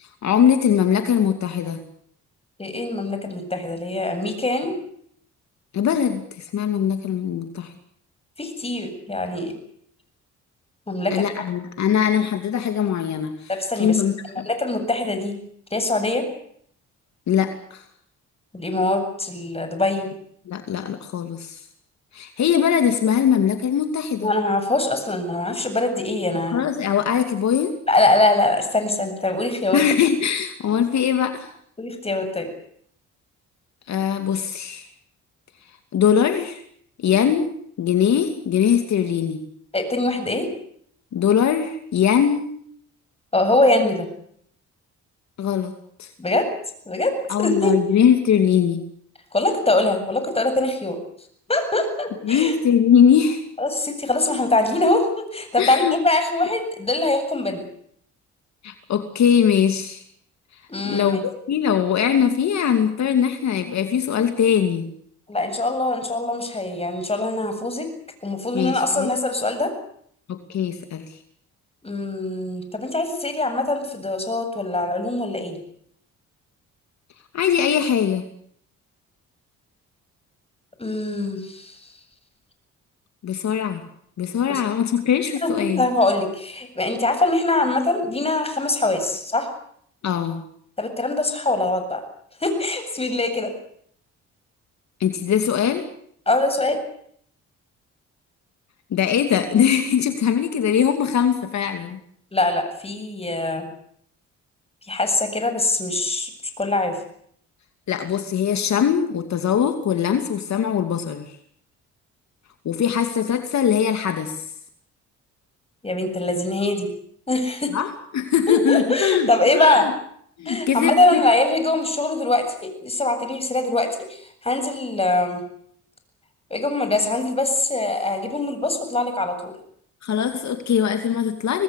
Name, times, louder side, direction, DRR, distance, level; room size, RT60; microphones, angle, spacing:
voice 1, 0.0-1.8 5.7-7.7 11.1-13.5 13.8-14.5 17.3-17.8 20.5-21.6 22.1-24.3 26.5-27.7 29.7-31.5 33.9-34.9 35.9-36.6 37.0-37.5 37.8-39.4 41.1-42.5 45.4-45.7 46.0-46.1 47.3-48.8 52.2-53.4 55.6-56.0 58.6-60.0 60.8-61.2 61.5-64.9 68.5-69.1 70.3-71.0 77.3-78.2 83.2-83.8 84.2-85.8 90.0-90.4 95.0-95.9 98.9-102.0 107.9-111.4 112.6-114.5 117.7-119.9 120.4-121.2 130.0-131.6, left 8 dB, 65° left, 7 dB, 2.7 m, -21 dB
voice 2, 2.6-4.7 8.4-9.5 10.9-11.2 13.5-14.0 14.4-15.4 15.7-16.2 18.5-20.1 24.2-26.6 27.9-29.8 31.8-32.5 39.7-40.5 43.3-44.1 46.2-46.5 46.9-47.8 49.3-51.0 51.5-52.5 53.6-57.7 60.7-61.2 65.3-67.9 68.2-69.7 71.8-75.6 80.8-81.8 84.5-84.6 85.4-89.5 90.8-92.0 92.4-93.5 96.3-96.8 102.3-103.7 104.9-106.3 106.6-107.0 115.8-116.9 117.3-117.7 118.5-119.9 120.5-125.4 126.5-129.5, left 2 dB, 20° left, 7 dB, 7.9 m, -23 dB
25.5 x 19.5 x 8.3 m, 0.66 s
cardioid pair, 90°, 30 cm